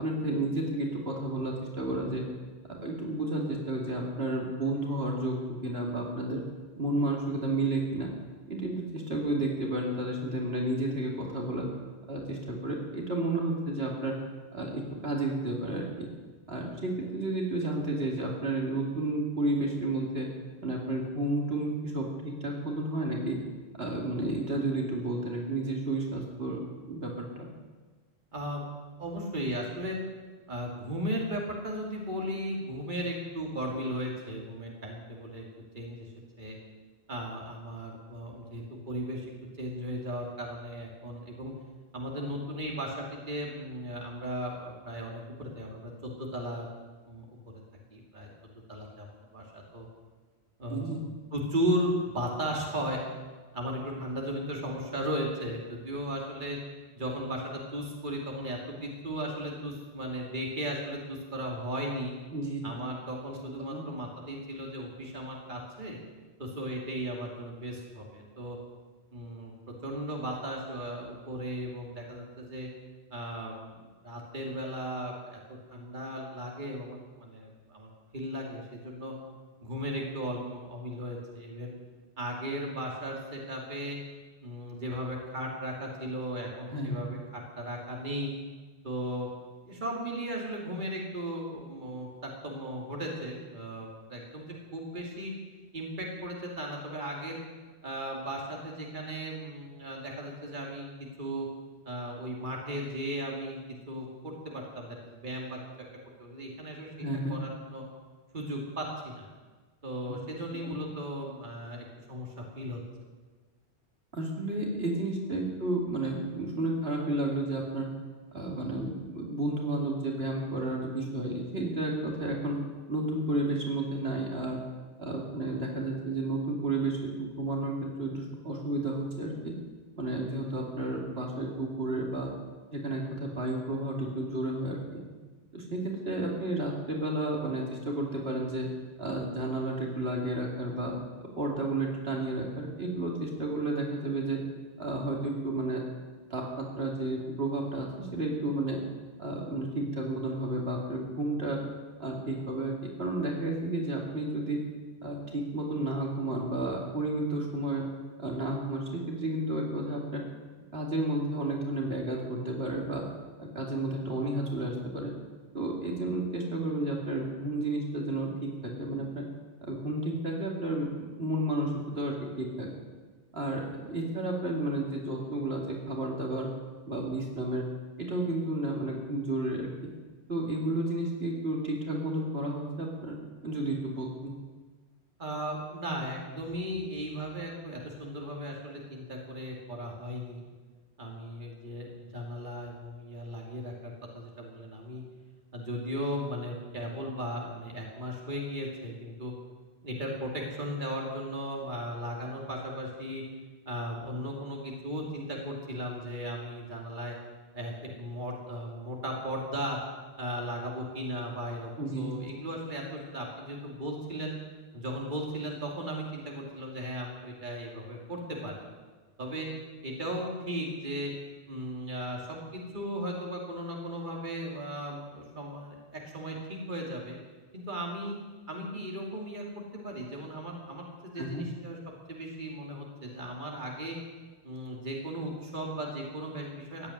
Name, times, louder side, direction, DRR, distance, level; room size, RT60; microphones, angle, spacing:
voice 1, 0.0-2.2 2.7-6.4 6.8-8.1 8.5-11.7 12.1-14.1 14.5-16.1 16.5-20.3 20.6-23.4 23.8-26.6 26.9-27.5 50.7-51.0 62.3-62.6 63.7-63.8 86.7-86.9 107.0-107.4 110.6-110.8 114.1-117.9 118.3-122.6 122.9-124.6 125.0-129.5 130.0-132.3 132.7-135.0 135.5-138.7 139.0-140.9 141.4-144.4 144.8-145.8 146.3-148.8 149.2-151.6 152.0-154.6 155.0-157.8 158.2-160.2 160.7-163.0 163.4-165.1 165.5-169.2 169.6-170.9 171.2-172.7 173.3-176.5 176.9-177.6 178.0-179.7 180.3-183.2 183.4-184.3 211.8-212.1 231.2-231.4, right 2 dB, 65° right, -1 dB, 2.8 m, -32 dB
voice 2, 28.3-28.6 29.0-30.0 30.5-35.5 35.7-36.1 36.4-36.6 37.1-39.3 39.6-41.5 41.9-46.7 47.1-47.2 47.9-49.9 50.6-51.0 51.3-53.0 53.5-56.6 57.0-62.1 62.6-66.0 66.4-68.6 69.1-69.5 69.8-72.7 73.1-75.4 75.7-79.1 79.6-81.8 82.2-84.0 84.4-88.3 88.8-89.4 89.6-95.3 95.7-97.4 97.8-101.5 101.9-103.6 103.9-105.6 106.2-107.8 108.3-109.3 109.8-112.8 185.2-190.4 191.0-195.0 195.5-199.3 199.8-203.2 203.7-207.2 207.5-209.8 210.2-214.3 214.7-218.7 219.2-219.5 219.8-221.1 221.5-227.2 227.5-228.1 228.5-229.4 229.7-231.8 232.1-234.0 234.4-236.9, equal, 45° right, -1 dB, 2.7 m, -36 dB
15.5 x 8.9 x 9.9 m, 1.3 s
omnidirectional pair, 1.1 m